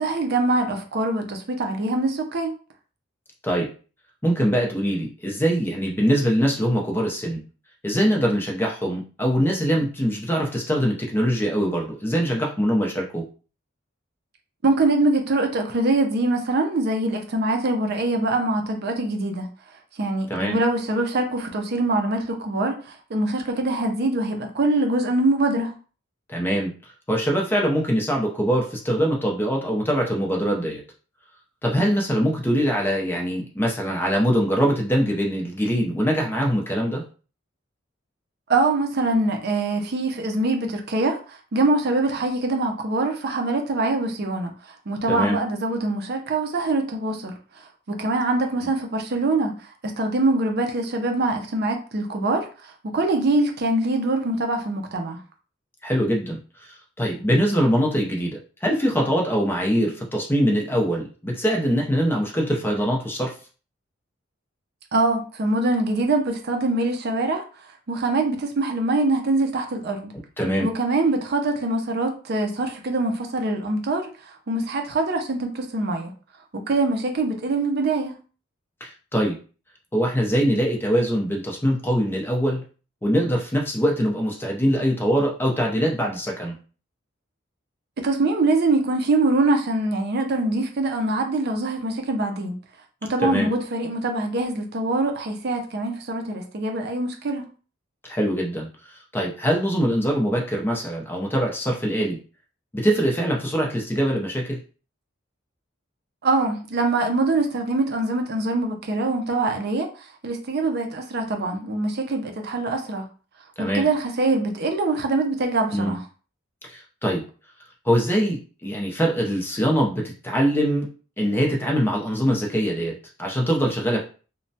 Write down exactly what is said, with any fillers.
سهل جمع الأفكار والتصويت عليها من السكان. طيب، ممكن بقى تقولي لي إزاي يعني بالنسبة للناس اللي هم كبار السن، إزاي نقدر نشجّعهم أو الناس اللي هي مت مش بتعرف تستخدم التكنولوجيا أوي برضه، إزاي نشجّعهم إن هم يشاركوا؟ ممكن ندمج الطرق التقليدية دي مثلا زي الاجتماعات الورقية بقى مع التطبيقات الجديدة، يعني تمام. ولو الشباب شاركوا في توصيل المعلومات للكبار المشاركة كده هتزيد وهيبقى كل جزء من المبادرة. تمام. هو الشباب فعلًا ممكن يساعدوا الكبار في استخدام التطبيقات أو متابعة المبادرات ديّة. طب هل مثلًا ممكن تقولي لي على يعني مثلًا على مدن جرّبت الدمج بين الجيلين ونجح معاهم الكلام ده؟ اه مثلا آه، في في إزمير بتركيا جمعوا شباب الحي كده مع الكبار في حملات توعية وصيانة. المتابعة تمام. بقى ده زود المشاركة وسهل التواصل. وكمان عندك مثلا في برشلونة استخدموا جروبات للشباب مع اجتماعات للكبار، وكل جيل كان ليه دور متابعة في المجتمع. حلو جدًا. طيب بالنسبة للمناطق الجديدة، هل في خطوات أو معايير في التصميم من الأول بتساعد إن إحنا نمنع مشكلة الفيضانات والصرف؟ اه في المدن الجديدة بتستخدم ميل الشوارع وخامات بتسمح للمية إنها تنزل تحت الأرض. تمام. وكمان بتخطط لمسارات آه، صرف كده منفصلة للأمطار ومساحات خضراء عشان تمتص المية، وكده المشاكل بتقل من البداية. طيب، هو إحنا إزاي نلاقي توازن بين تصميم قوي من الأول، ونقدر في نفس الوقت نبقى مستعدين لأي طوارئ أو تعديلات بعد السكن؟ التصميم لازم يكون فيه مرونة عشان يعني نقدر نضيف كده أو نعدل لو ظهرت مشاكل بعدين. وطبعا تمام. وجود فريق متابعة جاهز للطوارئ هيساعد كمان في سرعة الاستجابة لأي مشكلة. حلو جدًا. طيب هل نظم الإنذار المبكر مثلًا أو متابعة الصرف الآلي بتفرق فعلًا في سرعة الاستجابة للمشاكل؟ اه لما المدن استخدمت أنظمة إنذار مبكرة ومتابعة آلية الاستجابة بقت أسرع طبعا والمشاكل بقت تتحل أسرع، وبكده تمام. الخسائر بتقل والخدمات بترجع إمم. بسرعة. طيب، هو إزاي يعني فرق الصيانة بتتعلم إن هي تتعامل مع الأنظمة الذكية ديّة عشان تفضل شغالة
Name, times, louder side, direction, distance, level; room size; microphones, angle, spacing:
voice 1, 0.0-2.5 14.6-19.5 20.0-25.7 38.5-44.5 44.9-47.3 47.9-49.6 49.8-55.2 64.9-67.4 67.9-70.1 70.6-74.1 74.5-76.1 76.5-78.2 88.0-92.6 93.0-97.5 106.2-109.9 110.2-113.1 113.6-116.0, right 2 dB, 55° right, 0.5 m, -23 dB
voice 2, 4.2-7.4 7.8-13.2 20.3-20.6 26.3-30.8 31.6-37.0 45.1-45.4 48.6-48.7 55.8-63.4 70.4-70.7 78.8-79.4 79.9-82.6 83.0-86.6 93.2-93.5 98.0-102.2 102.7-104.6 113.6-113.9 115.7-116.0 116.6-117.2 117.8-120.9 121.2-124.0, equal, 10° left, 0.5 m, -23 dB
3.1 x 2.1 x 2.7 m
head